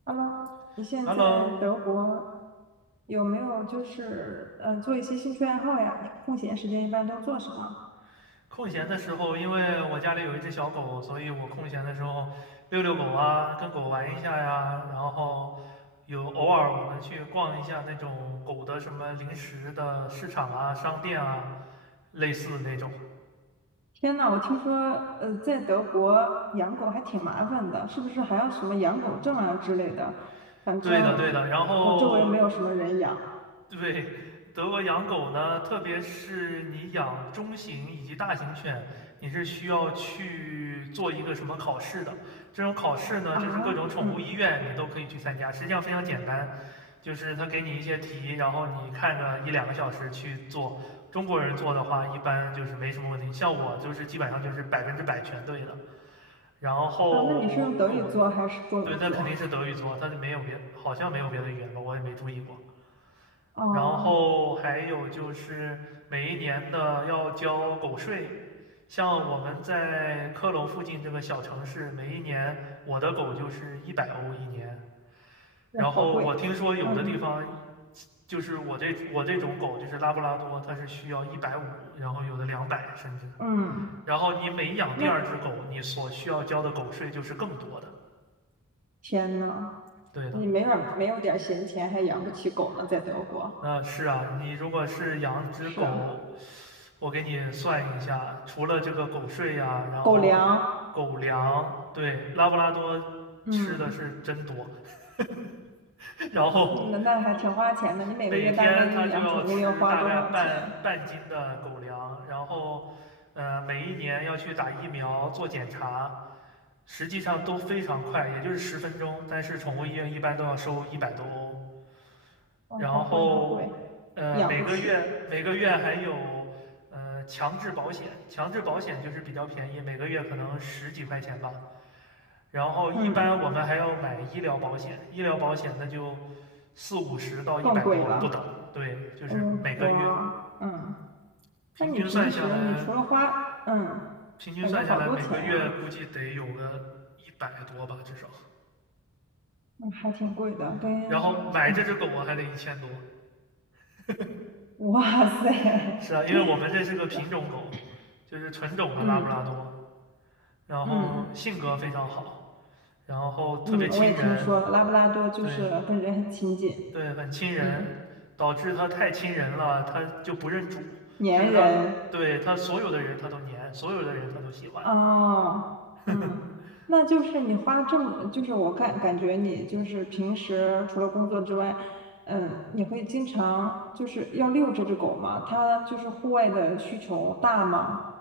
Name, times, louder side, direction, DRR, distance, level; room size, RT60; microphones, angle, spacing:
voice 1, 0.1-0.5 0.8-2.2 3.1-7.7 24.0-30.3 30.7-31.2 31.8-33.2 43.3-43.8 44.0-44.2 57.1-59.3 63.5-64.1 75.7-76.3 76.8-77.2 83.4-83.9 85.0-85.1 89.0-89.7 90.3-93.5 95.6-96.0 100.0-100.6 103.5-103.9 106.7-110.7 122.7-123.7 124.3-124.8 132.9-133.2 137.6-138.3 139.3-140.3 140.6-141.0 141.8-143.4 143.7-144.0 144.6-145.7 149.8-151.4 151.7-151.8 154.8-156.0 156.3-156.6 157.7-157.8 159.0-159.3 160.8-161.3 163.7-166.8 167.6-167.9 171.2-171.9 174.8-175.6 176.1-176.4 176.9-188.0, right 1 dB, 40° right, 2 dB, 2.0 m, -26 dB
voice 2, 1.1-1.5 8.5-15.5 16.1-21.5 22.1-23.0 30.8-32.3 33.7-55.8 56.2-56.3 56.6-58.1 58.9-62.6 63.7-65.8 66.1-68.3 68.9-72.5 72.9-74.8 75.8-77.6 78.3-83.4 84.1-87.9 90.1-90.4 93.6-100.3 100.9-103.0 103.5-105.2 106.0-106.8 107.3-107.4 108.3-112.8 113.4-116.1 116.9-121.5 122.8-123.6 124.2-126.5 126.9-131.6 132.5-136.2 136.8-138.4 138.7-140.1 141.8-142.9 144.4-146.8 147.4-148.4 151.1-153.0 155.5-155.8 156.1-157.7 158.3-159.7 160.7-162.4 163.1-164.5 165.4-165.7 166.9-167.9 168.4-170.8 171.4-171.7 172.1-174.9 176.1-176.3 176.7-176.8, right 1 dB, 65° right, 4 dB, 5.2 m, -30 dB
28.0 x 20.5 x 9.8 m, 1.3 s
head